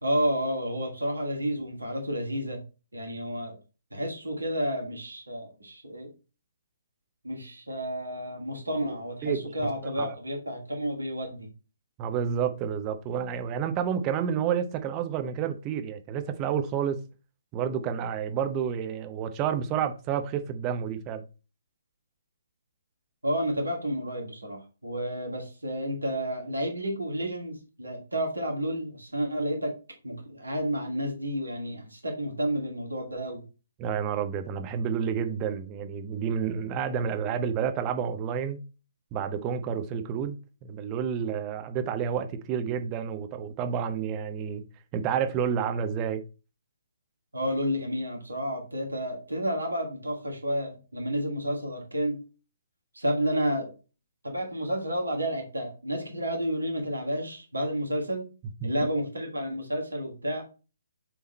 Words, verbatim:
اه اه هو بصراحة لذيذ وانفعالاته لذيذة، يعني هو تحسه كده مش مش مش آه، مصطنع، هو تحسه كده على طبيعته بيفتح الكاميرا وبيودي. اه بالظبط بالظبط، وانا يعني انا متابعه كمان من هو لسه كان اصغر من كده بكتير، يعني كان لسه في الاول خالص. برضه كان برضه يعني هو اتشهر بسرعه بسبب خفه دمه دي فعلا. اه انا تابعته من قريب بصراحة، وبس انت لعيب ليج اوف ليجندز؟ لا بتعرف تلعب لول؟ بس انا لقيتك مك- قاعد مع الناس دي، ويعني حسيتك مهتم بالموضوع ده قوي. لا يا نهار ابيض، انا بحب لول جدا، يعني دي من اقدم الالعاب اللي بدات العبها اونلاين بعد كونكر وسيلك رود. لول آه، قضيت عليها وقت كتير جدا، وط- وطبعا يعني انت عارف لول عامله ازاي. اه لول جميل، انا بصراحة ابتديت ابتديت العبها متأخر شوية لما نزل مسلسل اركان، بسبب ان انا تابعت المسلسل ده وبعدها لعبتها. ناس كتير قعدوا يقولوا لي ما تلعبهاش بعد المسلسل، اللعبة مختلفة عن المسلسل وبتاع.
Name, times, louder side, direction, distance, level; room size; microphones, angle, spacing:
voice 1, 0.0-2.6 2.9-3.6 3.9-6.1 7.2-11.5 23.2-29.7 30.0-33.4 47.3-52.2 52.9-53.7 54.2-58.2 58.6-60.4, equal, 75° right, 2.2 m, -31 dB
voice 2, 12.0-17.0 17.5-21.2 33.8-38.6 39.1-44.6 44.9-46.2 58.6-58.7, right 8 dB, 20° right, 0.8 m, -30 dB
7.2 x 3.6 x 4.2 m
figure-of-eight pair, 135°, 0 cm